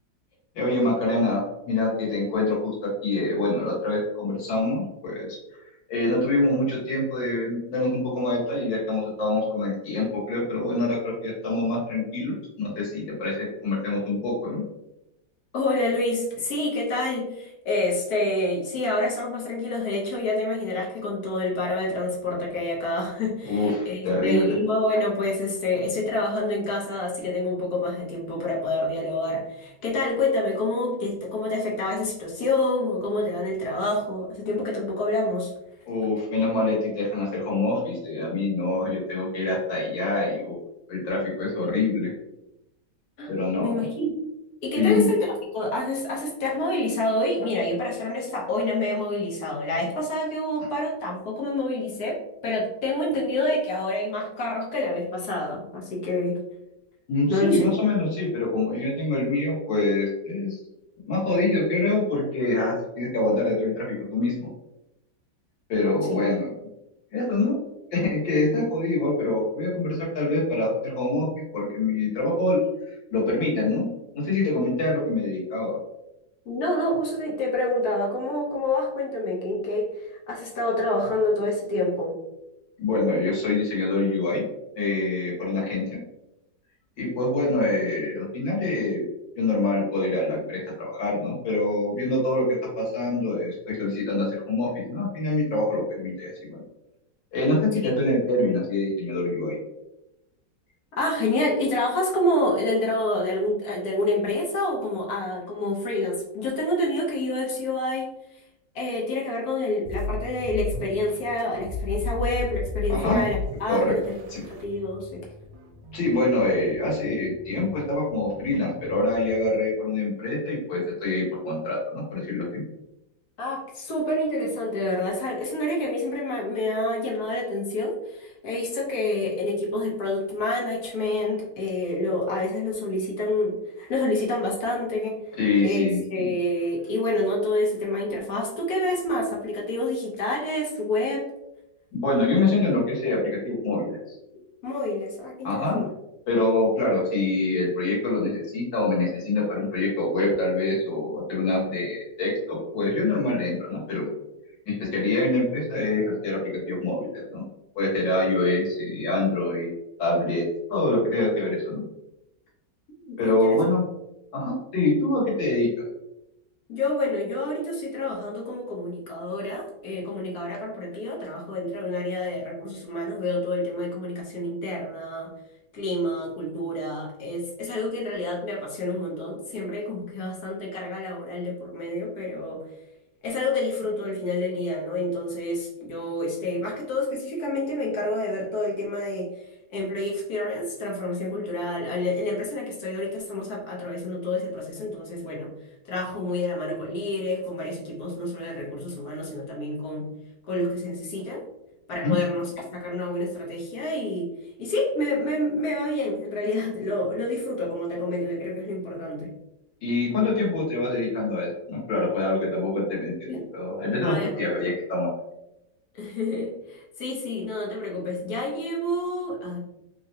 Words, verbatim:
Eh, Oye, Macarena, mira que te encuentro justo aquí. Eh, bueno, la otra vez que conversamos, pues eh, no tuvimos mucho tiempo de darnos un poco más de detalle, ya que ambos estábamos con el tiempo, creo, pero bueno, ahora creo que ya estamos más tranquilos. No sé si te parece que conversemos un poco, ¿no? Hola Luis, sí, ¿qué tal? Este, sí, ahora estamos más tranquilos. De hecho, ya te imaginarás que con todo el paro de transporte que hay acá, Uf, este, en terrible. Lima, bueno, pues este, estoy trabajando en casa, así que tengo un poco más de tiempo para poder dialogar. ¿Qué tal? Cuéntame, ¿cómo te, cómo te afectaba esa situación? ¿O cómo te va en el trabajo? Hace tiempo que tampoco hablamos. Uf, menos mal a ti te dejan hacer home office. Eh, a mí no, yo tengo que ir hasta allá y uf, el tráfico es horrible, pero Me no. imagino. ¿Y qué tal está Mm, el tráfico? ¿Haces, haces, te has movilizado hoy? Mira, yo para ser honesta, hoy no me he movilizado. La vez pasada que hubo paro tampoco me movilicé, pero tengo entendido de que ahora hay más carros que la vez pasada. Así que mm, no lo sí, sé. más o menos sí, pero como yo tengo el mío, pues es más jodido, creo, porque ah, tienes que aguantar de todo el tráfico tú mismo. Pero Sí. bueno, eso, ¿no? Que está jodido igual, pero voy a conversar tal vez para hacer home office porque mi trabajo lo permite, ¿no? No sé si te comenté a lo que me dedicaba. No, no, justo te, te preguntaba, ¿cómo, cómo vas? Cuéntame, ¿que ¿en qué has estado trabajando todo este tiempo? Bueno, yo soy diseñador U I eh, por una agencia y pues bueno, eh, al final eh, yo normal puedo ir a la empresa a trabajar, ¿no? Pero viendo todo lo que está pasando, eh, estoy solicitando hacer home office, ¿no? Al final mi trabajo lo permite, así bueno. Eh, no sé si te Sí. suena el término así de diseñador U I. Ah, genial. ¿Y trabajas como dentro de, algún- de alguna empresa o como, ah, como freelance? Yo tengo entendido que U X U I eh, tiene que ver con el- la parte de la experiencia, la experiencia web, la experiencia Ajá, de las páginas, de correcto. los Sí. aplicativos. Sí. Sí, bueno, eh, hace tiempo estaba como freelance, pero ahora ya agarré por una empresa y pues estoy ahí por contrato, ¿no? Por decirlo así. Ah, súper interesante, de verdad. Es, al- es un área que a mí siempre me, ha me ha llamado la atención. He visto que en equipos de product management eh, lo, a veces lo solicitan, lo solicitan bastante. Sí, sí, sí. Este, y bueno, no todo ese tema de interfaz. ¿Tú qué ves más? ¿Aplicativos digitales, web, Bueno, yo menciono lo que es eh, aplicativos móviles. móviles? Ah, qué Ajá. interesante. Pero claro, si el proyecto lo necesita o me necesita para un proyecto web tal vez o hacer una app de texto, pues yo normal le entro, ¿no? Pero mi especialidad en la empresa es hacer aplicativos móviles, ¿no? Puede ser iOS, eh, Android, tablet, todo lo que tenga que ver eso, ¿no? Qué Pero interesante. bueno, ajá, sí, ¿tú a qué te dedicas? Yo, bueno, yo ahorita estoy trabajando como comunicadora, eh, comunicadora corporativa, trabajo dentro de un área de recursos humanos, veo todo el tema de comunicación interna, clima, cultura, es, es algo que en realidad me apasiona un montón, siempre hay como que bastante carga laboral de por medio, pero es algo que disfruto al final del día, ¿no? Entonces, yo, este, más que todo, específicamente me encargo de ver todo el tema de employee experience, transformación cultural. En la en la empresa en la que estoy ahorita estamos a- atravesando todo ese proceso, entonces, bueno, trabajo muy de la mano con líderes, con varios equipos, no solo de recursos humanos, sino también con, con los que se necesitan para ¿Mm? podernos sacar una buena estrategia y, y sí, me, me, me va bien, en realidad, lo, lo disfruto, como te comento, que creo que es lo importante. ¿Y cuánto tiempo te vas dedicando a eso? ¿No? Claro, fue algo que tampoco te mencioné, pero empecemos por ti, a ver, ya que estamos aquí. Sí, sí, no, no te preocupes. Ya llevo,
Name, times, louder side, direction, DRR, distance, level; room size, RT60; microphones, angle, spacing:
voice 1, 0.6-5.3 5.9-14.6 23.4-24.6 35.9-40.5 40.9-42.1 43.3-43.7 44.8-45.1 57.1-60.6 61.1-64.5 65.7-66.5 67.1-67.6 67.9-71.3 71.5-72.6 72.9-73.9 74.1-75.8 82.8-84.5 84.8-86.0 87.0-89.0 89.4-92.5 92.8-96.6 97.3-99.6 112.9-113.2 113.7-114.0 114.3-114.4 115.9-122.6 135.4-136.3 141.9-144.0 144.3-144.4 145.4-145.8 146.3-154.1 154.7-156.4 156.7-157.4 157.8-159.7 160.0-160.5 160.7-161.8 163.2-163.8 164.3-165.7 202.0-202.1 209.8-213.3 213.5-215.1, left 2 dB, 85° left, -5 dB, 1.8 m, -25 dB
voice 2, 15.5-35.5 43.2-43.3 43.6-44.2 44.6-56.4 57.3-57.6 66.1-66.2 76.5-82.1 97.8-97.9 101.0-108.4 108.7-114.1 114.4-115.2 123.4-135.3 135.6-141.3 144.6-145.9 163.0-163.6 166.7-175.3 175.7-182.6 183.2-189.4 189.7-195.5 195.9-200.1 200.5-201.4 201.9-204.3 204.6-209.3 213.3-213.4 214.0-214.4 215.9-219.6, left 1 dB, 65° left, -2 dB, 1.2 m, -28 dB
sound 1, 109.9-119.6, left 4 dB, 85° right, 1.3 m, -35 dB
3.7 x 2.1 x 2.7 m, 0.89 s
omnidirectional pair, 2.0 m